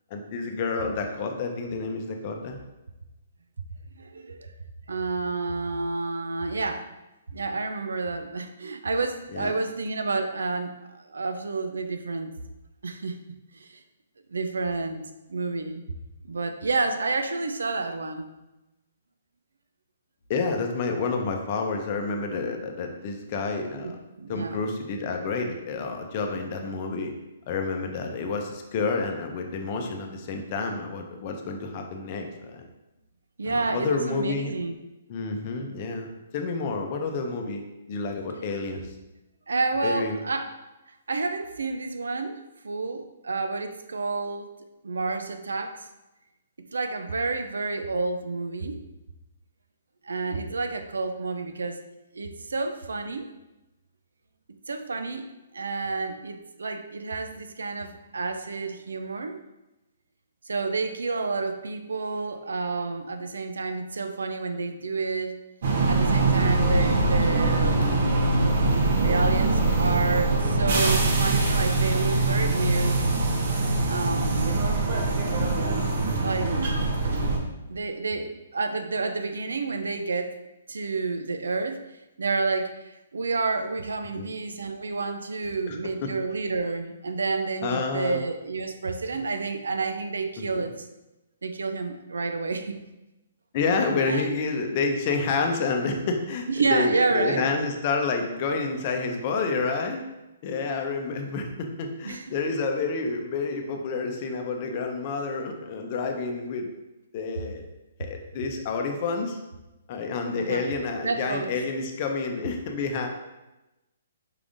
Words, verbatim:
And this girl Dakota, I think the name is Dakota. Uh, yeah, yeah, I remember that. I was I Yeah, was thinking about an absolutely different different movie, but yes, I actually saw that one. yeah, that's my one of my favorites. I remember that that this guy uh, Tom Yeah, Cruise he did a great uh, job in that movie. I remember that it was scared and uh, with emotion at the same time about what's going to happen next. Right? Uh, yeah, it Other was movie. amazing. Mm-hmm, yeah. Tell me more. What other movie do you like about aliens? Uh, well, Very. I, I haven't seen this one full, uh, but it's called Mars Attacks. It's like a very very old movie, and it's like a cult movie because it's so funny. It's so funny, and it's like it has this kind of acid humor. So they kill a lot of people. Um, at the same time, it's so funny when they do it. At the same time, the, the, the aliens are so funny, like they look very weird. Um, like they they at the, the at the beginning when they get to the Earth, they're like, "We are we come in peace and we want to meet your leader." And then they meet Uh, the U S president. I think, and I think they kill it. They kill him right away. yeah, where he is, they shake hands and Yeah, yeah, the, the right. hands start like going inside his body, right? Yeah, I remember. There is a very, very popular scene about the grandmother uh, driving with the eh, these Audi phones, uh, and the Uh-huh. alien, uh, giant Headphones. alien is coming behind.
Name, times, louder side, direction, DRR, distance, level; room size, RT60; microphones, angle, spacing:
voice 1, 0.1-2.6 9.3-9.5 20.3-24.0 24.3-27.1 27.5-32.7 33.5-34.5 35.1-38.9 39.8-40.2 84.1-84.3 85.7-86.1 87.6-88.2 90.5-90.6 93.5-100.1 100.4-106.7 107.1-107.6 108.0-109.4 109.9-113.1, left 4 dB, 40° left, 3 dB, 0.6 m, -29 dB
voice 2, 4.0-4.5 4.9-6.9 7.3-12.3 12.8-13.2 13.5-13.8 14.3-15.0 15.3-15.8 16.3-18.3 23.8-24.6 33.4-34.8 39.5-40.5 41.1-44.5 44.8-45.9 46.6-48.8 50.0-51.8 52.1-53.3 54.7-55.3 55.5-59.4 60.5-65.4 65.8-67.8 69.0-73.0 73.9-74.6 76.2-76.5 77.7-80.3 80.7-81.8 82.2-90.9 91.4-92.8 94.0-94.4 96.5-97.5 102.0-102.2 110.4-110.7 111.0-111.5, right 3 dB, 90° right, 7 dB, 0.4 m, -29 dB
sound 1, 65.6-77.4, right 2 dB, 65° right, 0.8 m, -23 dB
4.6 x 3.5 x 2.6 m, 1.0 s
hypercardioid pair, 145°, 0 cm